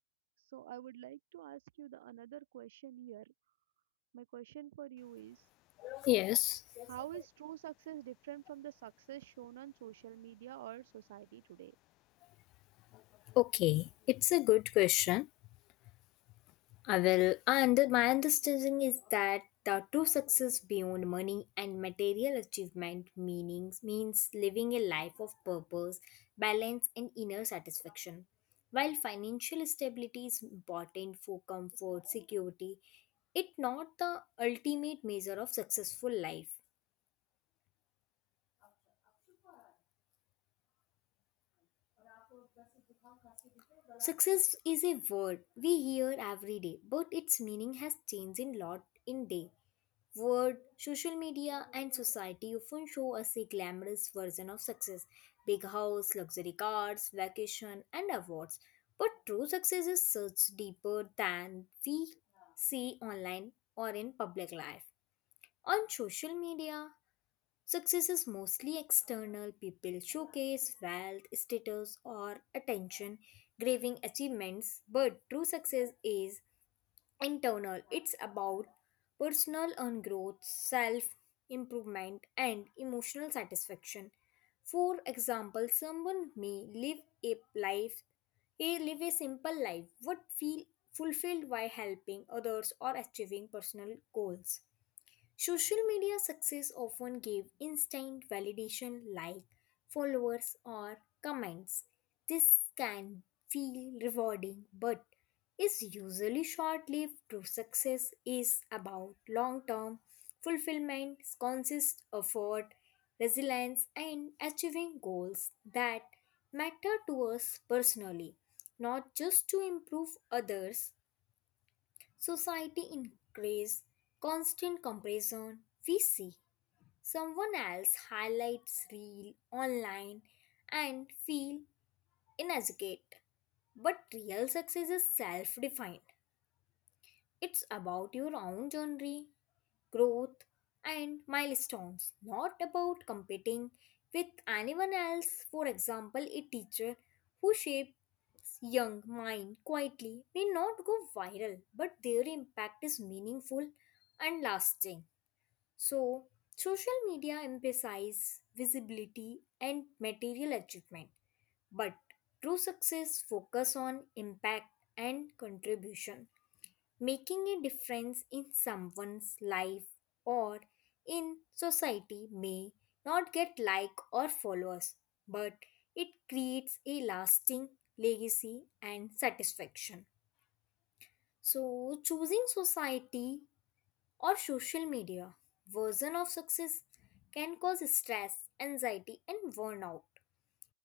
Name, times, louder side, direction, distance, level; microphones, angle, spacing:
voice 1, 0.4-3.3 4.1-5.5 6.9-11.7, right 14 dB, 55° right, 1.1 m, -48 dB
voice 2, 5.8-6.9 12.9-15.3 16.8-28.2 28.7-32.8 33.3-36.5 39.5-39.7 42.0-42.6 43.0-43.3 43.9-49.5 50.2-58.5 59.0-63.5 63.8-64.8 65.6-66.9 67.7-76.4 77.2-78.7 79.2-81.1 81.5-84.1 84.7-87.9 88.6-90.6 91.0-94.6 95.4-99.4 99.9-101.7 102.3-102.5 102.8-103.2 103.5-105.0 105.6-110.0 110.4-112.7 113.2-115.4 115.7-116.1 116.5-118.3 118.8-120.9 122.2-123.8 124.2-126.3 127.1-130.2 130.7-131.7 132.4-133.0 133.8-136.0 137.4-139.3 139.9-140.4 140.8-143.7 144.1-147.0 147.4-147.9 148.6-153.7 154.2-155.0 155.8-156.3 156.6-158.2 158.6-161.1 161.7-162.0 162.4-164.7 165.0-166.3 167.0-169.8 170.3-170.6 171.1-172.7 173.1-174.9 175.3-175.6 176.0-180.0 181.4-183.5 184.2-185.3 185.7-186.8 187.3-190.0, left 20 dB, 40° left, 0.3 m, -37 dB
figure-of-eight pair, 90°, 0 cm